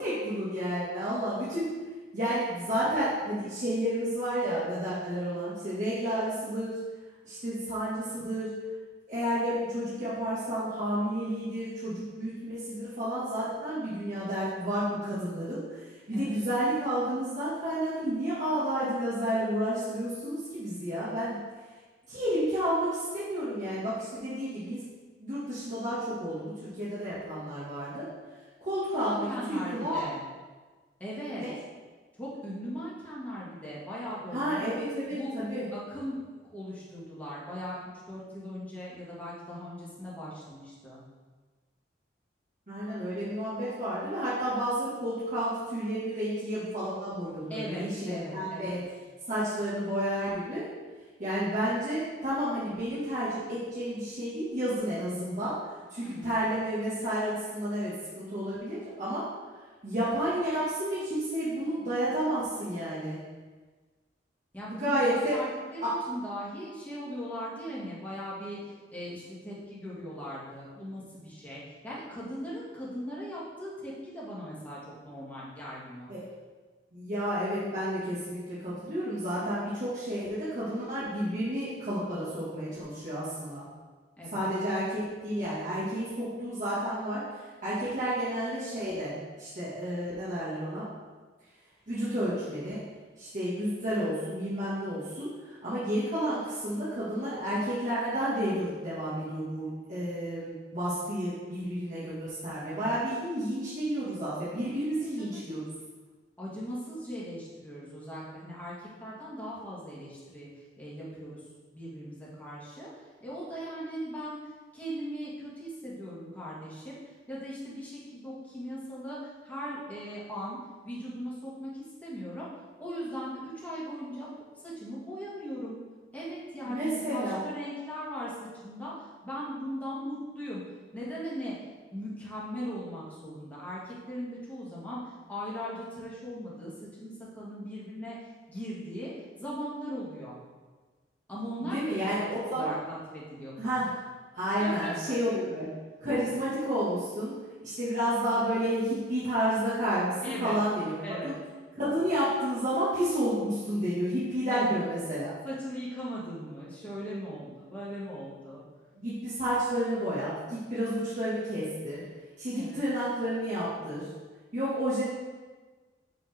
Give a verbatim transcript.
tek durum yani. Allah bütün yani zaten hani şeylerimiz var ya, nedenler olan işte regl ağrısıdır, işte sancısıdır, eğer ya çocuk yaparsan hamileliğidir, çocuk büyütmesidir falan, zaten bir dünya derdi var bu kadınların. Bir de güzellik algınızdan kaynaklı niye ağlaydı lazerle uğraştırıyorsunuz ki bizi ya? Ben diyelim ki almak istemiyorum yani. Bak işte dediğim gibi biz yurt dışında daha çok oldu. Türkiye'de de yapanlar vardı. Koltuk almayı Türkiye'de. Evet. evet. Çok ünlü mankenler bir de. Bayağı böyle. Ha evet evet bu tabii. Akım oluşturdular. Bayağı üç dört yıl önce ya da belki daha öncesinde başlamıştı. Aynen öyle bir muhabbet vardı ve hatta bazı koltuk altı tüylerini renkliye falan boyadılar. Evet. İşte evet. Saçlarını boyar gibi. Yani bence tamam hani benim tercih edeceğim bir şey değil, yazın en azından. Çünkü terleme vesaire açısından evet sıkıntı olabilir ama yapan yapsın ve kimseye bunu dayatamazsın yani. Ya bu gayet de için dahi şey oluyorlardı yani bayağı bir e, işte tepki görüyorlardı. Bu nasıl bir şey? Yani kadınların kadınlara yaptığı tepki de bana mesela çok normal gelmiyor. Evet. Ya evet ben de kesinlikle katılıyorum. Zaten birçok şeyde de kadınlar birbirini kalıplara sokmaya çalışıyor aslında. Evet. Sadece erkek değil yani. Erkeğin soktuğu zaten var. Erkekler genelde şeyde işte e, ne derler ona? Vücut ölçüleri, işte güzel olsun, bilmem ne olsun. Ama geri kalan kısımda kadınlar erkeklerden devrip devam ediyor bu e, baskıyı birbirine göstermeye. Bayağı bir linçleniyoruz aslında. Birbirimizi linçliyoruz. Acımasızca eleştiriyoruz özellikle. Yani erkeklerden daha fazla eleştiri e, yapıyoruz birbirimize karşı. E o da yani ben kendimi kötü hissediyorum kardeşim. Ya da işte bir şekilde o kimyasalı her e, an vücuduma sokmak istemiyorum. O yüzden de üç ay boyunca saçımı boyamıyorum. Evet yani mesela başka renkler var saçımda. Ben bundan mutluyum. Neden hani mükemmel olmak zorunda? Erkeklerin de çoğu zaman aylarca tıraş olmadığı, saçının sakalının birbirine girdiği zamanlar oluyor. Ama onlar değil mi? Yani o olarak atfediliyor. Ha, aynen şey oluyor. Karizmatik olmuşsun. İşte biraz daha böyle hippie tarzda kaymışsın evet, falan deniyor. Evet. Kadın yaptığın zaman pis olmuşsun deniyor. Hippieler diyor mesela. Saçını yıkamadın mı? Şöyle mi oldu? Böyle mi oldu? Git bir saçlarını boyat. Git biraz uçlarını kestir. İşte git tırnaklarını yaptır. Yok oje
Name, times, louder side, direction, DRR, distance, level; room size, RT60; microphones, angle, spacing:
voice 1, 0.0-1.8 2.1-6.8 7.2-8.6 9.1-21.4 22.1-24.8 25.2-28.0 28.6-30.0 31.3-31.5 34.3-35.7 42.7-48.8 49.3-50.7 51.2-55.5 55.9-59.3 59.8-63.2 64.7-65.4 65.8-65.9 76.1-76.2 76.9-83.6 84.3-87.2 87.6-89.1 89.4-90.9 91.9-92.8 93.2-105.7 126.6-127.4 141.6-142.7 143.6-143.9 144.3-145.7 146.0-147.3 147.6-150.9 151.2-151.3 151.8-155.3 158.9-162.0 162.4-164.1 164.5-165.0, equal, 45° right, -10 dB, 1.7 m, -31 dB
voice 2, 29.0-30.2 31.0-31.5 32.2-34.7 35.1-35.4 35.7-36.2 36.5-37.8 38.1-41.0 47.5-48.7 56.0-56.4 64.5-76.1 84.2-84.4 106.4-110.5 110.8-111.4 111.7-114.4 114.7-120.6 120.8-122.5 122.8-125.8 126.1-128.3 128.6-130.6 130.9-131.6 131.9-139.1 139.4-140.3 141.3-143.8 144.6-145.4 150.2-150.5 151.0-151.3 154.5-154.8 155.4-158.7 162.5-162.8, equal, 10° left, -7 dB, 1.9 m, -39 dB
7.0 x 6.1 x 3.4 m, 1.4 s
head